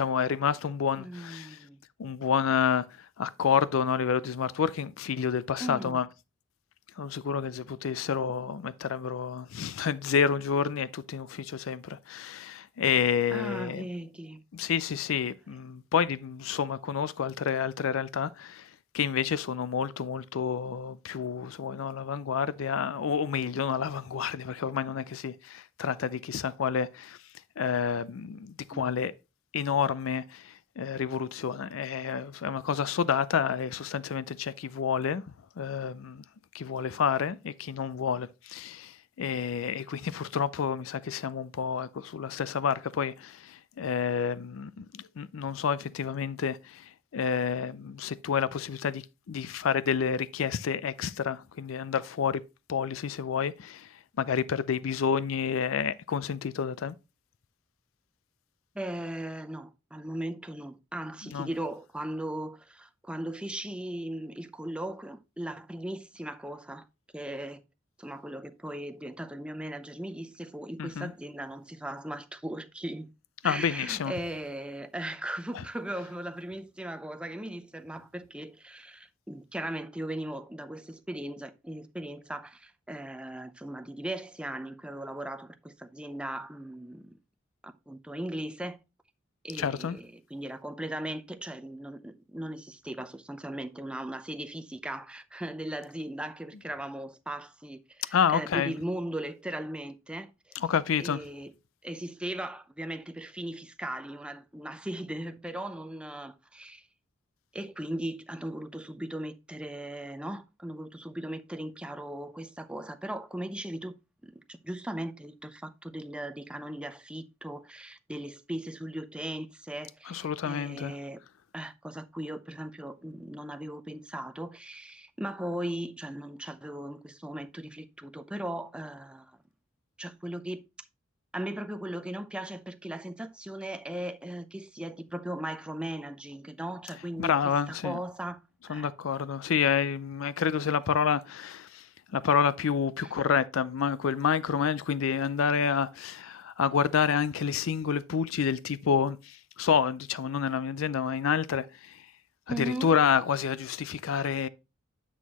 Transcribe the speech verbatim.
diciamo, è rimasto un buon, un buon accordo, no, a livello di smart working, figlio del passato, mm. ma sono sicuro che se potessero metterebbero zero giorni e tutti in ufficio sempre. E ah, vedi. Sì, sì, sì. Poi insomma conosco altre, altre realtà che invece sono molto molto più, se vuoi, no, all'avanguardia, o, o meglio, no, all'avanguardia, perché ormai non è che si tratta di chissà quale, eh, di quale enorme eh, rivoluzione, è, è una cosa assodata e sostanzialmente c'è chi vuole, eh, chi vuole fare e chi non vuole. E, e quindi purtroppo mi sa che siamo un po', ecco, sulla stessa barca. Poi eh, non so effettivamente eh, se tu hai la possibilità di, di fare delle richieste extra, quindi andare fuori policy se vuoi, magari per dei bisogni, è consentito da te? Eh, no, al momento no, anzi no. Ti dirò, quando, quando feci il colloquio, la primissima cosa che, insomma, quello che poi è diventato il mio manager mi disse fu: in questa mm-hmm. azienda non si fa smart working. Ah, benissimo. E, ecco, fu proprio la primissima cosa che mi disse, ma perché chiaramente io venivo da questa esperienza, esperienza eh, insomma, di diversi anni in cui avevo lavorato per questa azienda mh, appunto inglese, e certo. Quindi era completamente, cioè non, non esisteva sostanzialmente una, una sede fisica dell'azienda, anche perché eravamo sparsi ah, okay. eh, per il mondo letteralmente. Ho capito. E esisteva ovviamente per fini fiscali una, una sede, però non... E quindi hanno voluto subito mettere, no? Hanno voluto subito mettere in chiaro questa cosa, però come dicevi tu, cioè, giustamente hai detto il fatto del, dei canoni di affitto, delle spese sulle utenze. Assolutamente. Eh, eh, cosa a cui io per esempio non avevo pensato, ma poi, cioè non ci avevo in questo momento riflettuto, però eh, cioè quello che a me proprio quello che non piace è perché la sensazione è eh, che sia di proprio micromanaging, no? Cioè quindi Brava, questa sì. cosa... Sono eh. d'accordo. Sì, è, è, credo sia la parola, la parola più, più corretta, ma quel micromanaging, quindi andare a, a guardare anche le singole pulci del tipo, so, diciamo non nella mia azienda, ma in altre, addirittura mm-hmm. quasi a giustificare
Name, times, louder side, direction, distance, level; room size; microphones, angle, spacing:
voice 1, 0.0-1.6 2.0-6.1 7.0-13.9 14.5-18.7 18.9-27.2 27.6-29.1 29.5-35.2 35.6-36.2 36.5-44.8 45.2-52.4 52.7-57.0 61.3-61.5 70.8-71.1 73.4-74.1 89.5-90.0 98.1-98.7 100.6-101.2 120.1-120.9 137.2-138.0 138.7-141.9 142.1-152.1 152.5-154.5, left 7 dB, 85° left, 0.4 m, -29 dB
voice 2, 1.0-1.8 5.6-6.0 13.3-14.4 28.7-28.9 58.7-66.9 67.1-67.6 68.0-73.1 73.4-87.2 87.6-88.8 89.4-100.6 101.0-101.5 101.8-106.9 107.5-113.9 114.3-121.2 121.5-129.3 130.0-130.6 131.3-137.3 137.7-138.4 138.7-138.9 143.0-143.1 152.5-152.9, right 1 dB, 5° right, 0.5 m, -38 dB
9.2 x 6.2 x 2.9 m
head